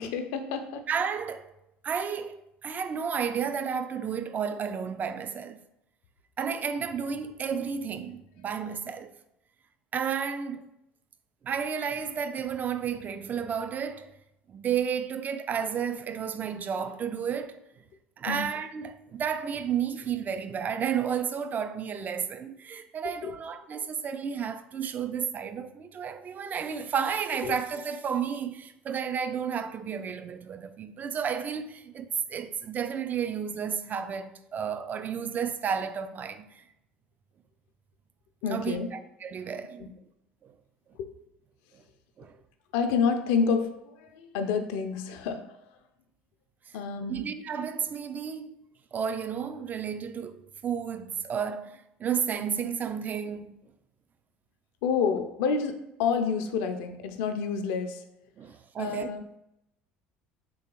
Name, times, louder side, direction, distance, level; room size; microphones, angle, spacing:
voice 1, 0.0-0.9 18.3-18.5 23.2-23.3 27.4-27.5 38.4-38.9 39.8-39.9 41.0-41.1 42.7-45.4 46.7-47.3 54.8-58.0 58.8-59.2, left 6 dB, 70° left, 0.4 m, -29 dB
voice 2, 0.9-1.5 1.8-5.6 6.4-9.1 9.9-10.7 11.4-14.1 14.5-17.6 18.2-36.6 38.5-39.9 40.4-40.5 42.2-42.3 47.1-48.6 48.9-53.5 58.4-59.1, right 7 dB, 35° right, 0.4 m, -32 dB
3.8 x 3.3 x 3.0 m
hypercardioid pair, 65°, 5 cm